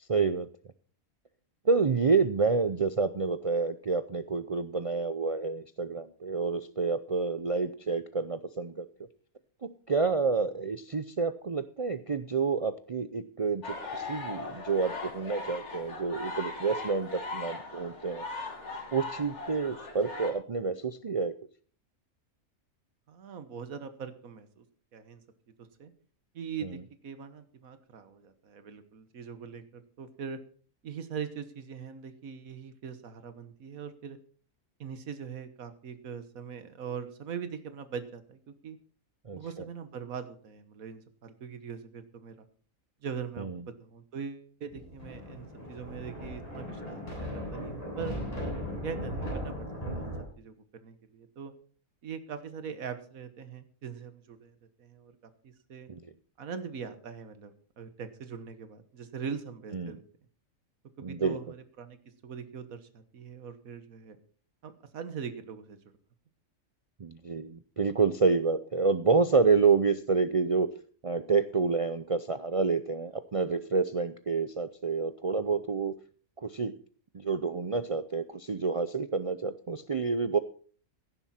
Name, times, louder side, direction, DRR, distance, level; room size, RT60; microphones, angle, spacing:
voice 1, 0.1-0.5 1.6-8.9 9.6-18.3 18.9-21.3 39.3-39.4 43.4-43.5 55.9-56.0 59.7-60.0 61.0-61.4 67.0-70.7 71.0-75.9 76.4-76.7 77.1-80.4, right 4 dB, 60° right, 11 dB, 0.3 m, -28 dB
sound 1, 13.6-20.3, left 3 dB, 55° left, 2.6 m, -39 dB
voice 2, 23.1-24.7 24.9-25.2 25.6-25.9 26.3-30.4 30.8-34.2 34.8-38.8 39.3-42.5 43.0-48.1 48.8-50.6 50.8-51.5 52.0-55.1 55.4-55.9 56.4-60.0 61.0-62.0 62.2-64.2 64.6-65.8, right 6 dB, 80° right, 10 dB, 1.7 m, -41 dB
Thunder, 44.7-50.2, equal, 25° left, 8.1 m, -37 dB
16.5 x 11.0 x 4.3 m, 0.43 s
omnidirectional pair, 1.4 m